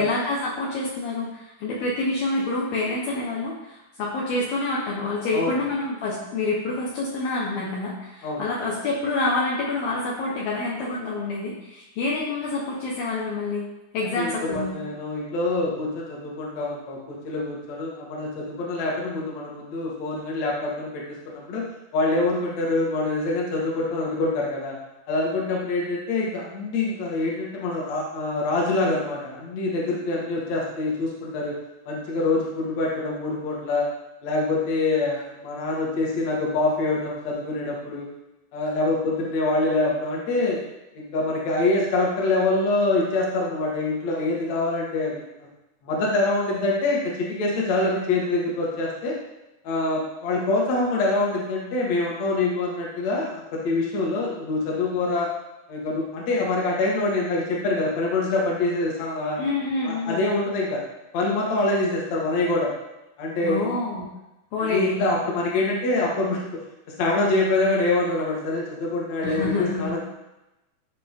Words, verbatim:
ఎలాగా సపోర్ట్ చేస్తున్నారు? అంటే ప్రతి విషయంలో ఇప్పుడు పేరెంట్స్ అనేవాళ్ళు సపోర్ట్ చేస్తూనే ఉంటారు. వాళ్ళు చేయకుండా మనం ఫస్ట్ మీరిప్పుడు ఫస్ట్ వస్తున్నా అంటున్నారు కదా! అవును. అలా ఫస్ట్ ఎప్పుడు రావాలంటే కూడా వాళ్ళ సపోర్టే కదా ఎంతో కొంత ఉండేది. ఏ రకంగా సపోర్ట్ చేసేవాళ్ళు మిమ్మల్ని అంటే ఎగ్జామ్స్ ఇప్పుడు అప్పుడు? మన నేను ఇంట్లో కూర్చొని చదువుకుంటా ఒక కుర్చీలో కూర్చొని ఆహ్, మనం చదువుకున్నా లేకపోయినా ముందు మన ముందు ఫోన్ గాని, ల్యాప్‌టాప్ గాని పెట్టేసుకున్నప్పుడు వాళ్ళేమనుకుంటారు, మనం నిజంగానే చదువుకుంటున్నాం అనుకుంటారు కదా! అది అనుకున్నప్పుడు ఏంటంటే ఇంక అన్నీ ఇంకా ఏంటంటే మనం రా ఆహ్, రాజులాగనమాట. అన్నీ దగ్గరికి అన్నీ వచ్చేస్తాయి చూసుకుంటారు. మంచిగా రోజు ఫుడ్ పెట్టడం మూడు పూటల. లేకపోతే మా నాన్నొచ్చేసి నాకు కాఫీ ఇవ్వటం చదువుకునేటప్పుడు. ఆహ్, లేకపోతే పొద్దున్నే వాళ్ళే లేపడం. అంటే ఇంకా మనకి ఐఏఎస్, కలెక్టర్ లెవెల్‌లో ఇచ్చేస్తారనమాట ఇంట్లో ఏది కావాలంటే అది. ఆహ్, మద్దతెలా ఉండిద్దంటే ఇంక చిటికేస్తే చాలు అన్నీ చేతి దగ్గరికొచ్చేస్తాయి. ఆహ్, వాళ్ళ ప్రోత్సాహం కూడా ఎలా ఉండిద్దంటే మేమున్నాం నీకు అన్నట్టుగా ప్రతి విషయంలో నువ్వు చదువుకోరా ఇంక నువ్వు అంటే మనకి ఆ టైంలో నేను ఇందాక చెప్పాను కదా! పని మనిషిలా పనిచేసే స ఆహ్, హ్మ్. హ్మ్. హ్మ్. అదేం ఉండదింక. పనులు మొత్తం వాళ్ళే చేసేస్తారు మనయి గూడా. అంటే ఓహ్! పోనీలే. ఇంకా అప్పుడు మనకేంటంటే అప్పుడప్పుడు స్నానం చేయకపోయినా కూడా ఏమనరనమాట. సరే చదువుకుంటున్నాడులే అని చెప్పేసి స్నానం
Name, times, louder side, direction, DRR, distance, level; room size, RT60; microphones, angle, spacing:
voice 1, 0.0-13.7 13.9-14.7 59.4-60.3 63.4-64.1 64.5-65.0 69.2-69.9, left 2 dB, 70° left, -4 dB, 2.7 m, -27 dB
voice 2, 14.2-21.6 21.9-24.7 25.1-31.6 31.9-33.9 34.2-38.1 38.5-40.6 40.9-45.5 45.8-49.1 49.6-55.3 55.7-59.4 59.8-60.8 61.1-62.7 63.2-63.7 64.6-66.4 67.0-70.0, left 2 dB, 50° left, -3 dB, 2.4 m, -25 dB
14.0 x 5.0 x 3.7 m, 0.97 s
omnidirectional pair, 5.0 m